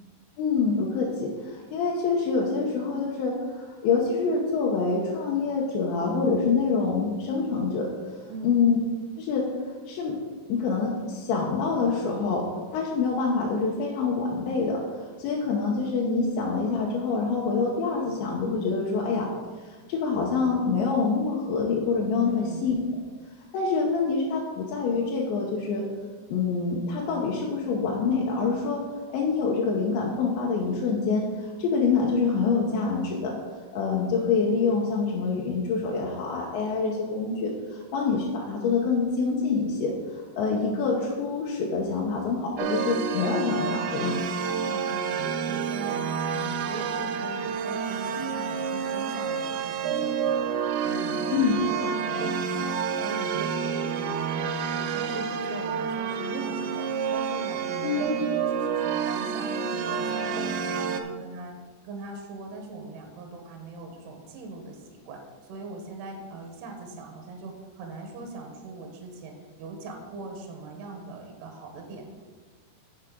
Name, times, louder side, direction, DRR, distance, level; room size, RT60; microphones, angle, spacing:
voice 1, 0.4-7.9 8.4-8.8 9.2-9.5 9.9-10.1 10.5-12.4 12.7-19.3 19.6-22.8 23.5-25.8 26.3-28.8 29.1-33.4 33.7-44.2 51.3-51.6 57.8-58.2, left 4 dB, 85° left, -3 dB, 3.2 m, -26 dB
voice 2, 8.3-8.6 22.2-22.7 44.5-61.6 61.8-72.1, right 3 dB, 75° right, 2 dB, 2.9 m, -41 dB
sound 1, 42.6-61.0, right 6 dB, 90° right, 3.0 m, -29 dB
10.5 x 7.3 x 3.8 m, 1.5 s
omnidirectional pair, 5.0 m